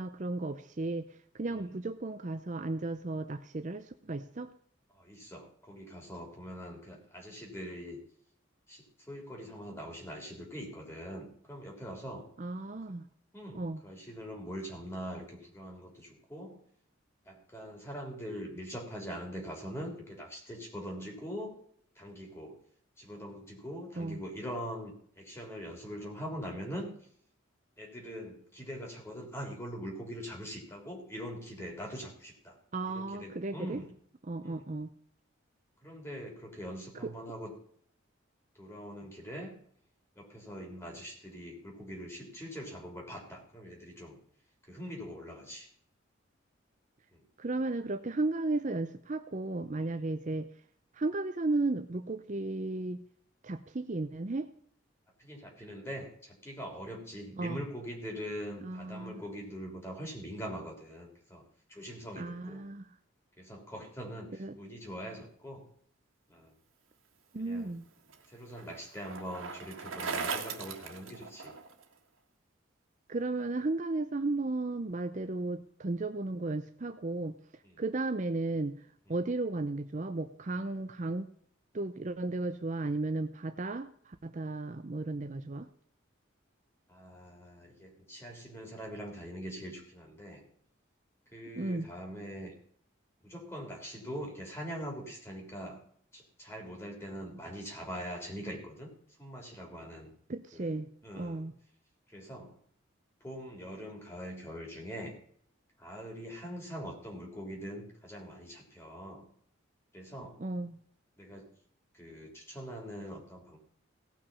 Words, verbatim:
그런 거 없이 그냥 무조건 가서 앉아서 낚시를 할 수가 있어? 어, 있어. 거기 가서 보면은 그 아저씨들이 시- 소일거리 삼아서 나오신 아저씨들 꽤 있거든. 그럼 옆에 가서 아, 음, 어, 그 아저씨들은 뭘 잡나 이렇게 구경하는 것도 좋고, 약간 사람들 밀접하지 않은 데 가서는 이렇게 낚싯대 집어던지고 당기고 집어던지고 어, 당기고 이런 액션을 연습을 좀 하고 나면은 애들은 기대가 차거든. 아, 이걸로 물고기를 잡을 수 있다고? 이런 기대, 나도 잡고 싶다. 이런 아, 기대. 그래, 그래? 음, 어, 어, 음. 어. 그런데 그렇게 연습 그, 한번 하고 돌아오는 길에 옆에서 있는 아저씨들이 물고기를 실- 실제로 잡은 걸 봤다. 그럼 애들이 좀 그 흥미도가 올라가지. 음, 그러면은 그렇게 한강에서 연습하고, 음. 만약에 이제 한강에서는 물고기 잡히기는 해? 잡히긴 잡히는데 잡기가 어렵지. 어, 민물고기들은 아, 바닷물고기들보다 훨씬 민감하거든. 그래서 조심성이 높고. 아, 그래서 거기서는 그래서, 운이 좋아야 잡고, 어, 그냥 음, 새로 산 낚싯대 한번 조립해 본다 생각하고 가면 게 좋지. 그러면은 한강에서 한번 말대로 던져보는 거 연습하고, 음, 그 다음에는 음. 어디로 가는 게 좋아? 뭐 강, 강둑 이런 데가 좋아? 아니면은 바다, 바다 뭐 이런 데가 좋아? 아, 이게 취할 수 있는 사람이랑 다니는 게 제일 좋긴 한데, 그 응, 다음에 무조건 낚시도 이렇게 사냥하고 비슷하니까 잘 못할 때는 많이 잡아야 재미가 있거든? 손맛이라고 하는 그, 그치. 응. 어, 그래서 봄, 여름, 가을, 겨울 중에 가을이 항상 어떤 물고기든 가장 많이 잡혀. 그래서 어, 내가 그 추천하는 어떤 방법,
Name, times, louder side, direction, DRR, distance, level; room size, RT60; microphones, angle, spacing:
voice 1, 0.0-4.5 12.4-13.1 13.5-13.8 24.0-24.2 32.7-33.8 34.3-34.9 37.0-37.1 47.4-50.5 50.9-53.0 53.4-54.5 57.4-57.7 58.6-59.2 62.2-62.9 64.4-64.6 67.3-67.9 73.1-77.3 77.8-78.8 79.1-81.3 81.7-85.7 91.6-91.9 100.3-100.9 101.2-101.5 110.4-110.8, right 2 dB, 35° right, 9 dB, 0.6 m, -34 dB
voice 2, 4.9-8.0 8.7-12.3 13.3-16.6 17.3-21.6 22.0-22.6 23.0-26.9 27.8-32.6 32.9-33.9 34.4-34.7 35.8-37.6 38.6-39.5 40.2-44.2 44.7-45.7 47.1-47.2 49.8-49.9 55.2-61.4 61.7-62.6 63.4-65.7 66.3-66.5 67.4-67.7 68.3-71.6 77.6-77.8 84.4-84.5 86.9-90.4 91.3-92.5 93.2-95.8 96.1-98.9 99.2-100.1 100.5-100.7 101.0-101.4 102.1-102.6 103.2-105.2 105.8-109.3 109.9-110.4 111.2-111.5 111.9-113.6, equal, 15° left, 0 dB, 3.5 m, -43 dB
Bicycle, 67.4-71.8, right 5 dB, 85° right, 1.6 m, -39 dB
17.5 x 5.9 x 5.4 m, 0.62 s
head